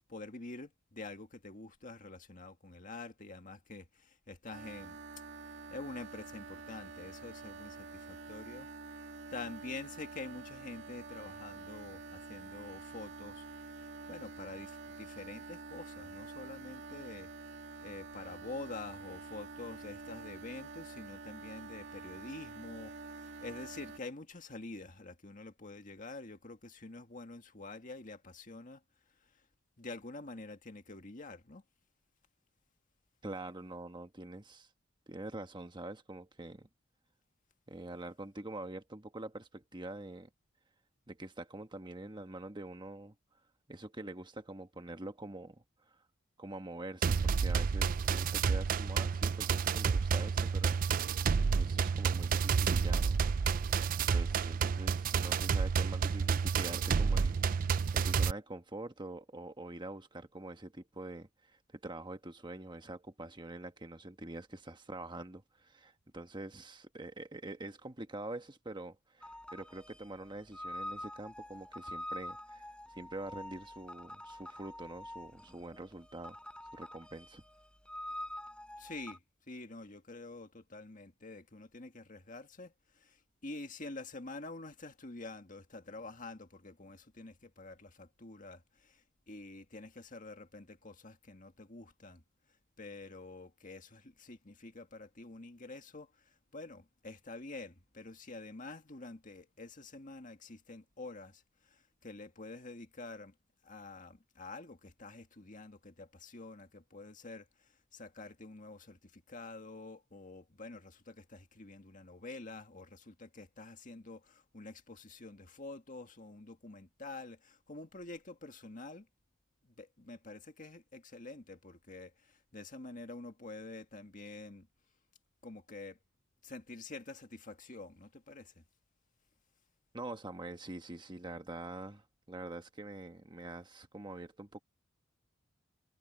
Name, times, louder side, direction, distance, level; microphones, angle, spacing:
voice 1, 0.1-5.0 5.7-8.7 9.3-17.3 17.8-28.8 29.8-31.6 78.8-79.2 79.5-92.2 92.8-96.2 96.5-103.3 103.6-119.1 119.6-124.7 125.4-126.0 126.4-128.6, left 3 dB, 40° left, 1.9 m, -47 dB
sound 1, 4.5-24.0, right 4 dB, 65° right, 2.4 m, -48 dB
voice 2, 33.2-34.7 35.1-36.7 37.7-40.3 41.1-43.1 43.7-45.6 46.4-50.8 51.5-53.2 54.1-76.4 76.7-77.4 129.9-134.6, right 2 dB, 25° right, 1.3 m, -45 dB
sound 2, 47.0-58.3, right 6 dB, 45° right, 0.4 m, -30 dB
sound 3, 69.2-79.2, left 1 dB, 5° left, 6.4 m, -46 dB
head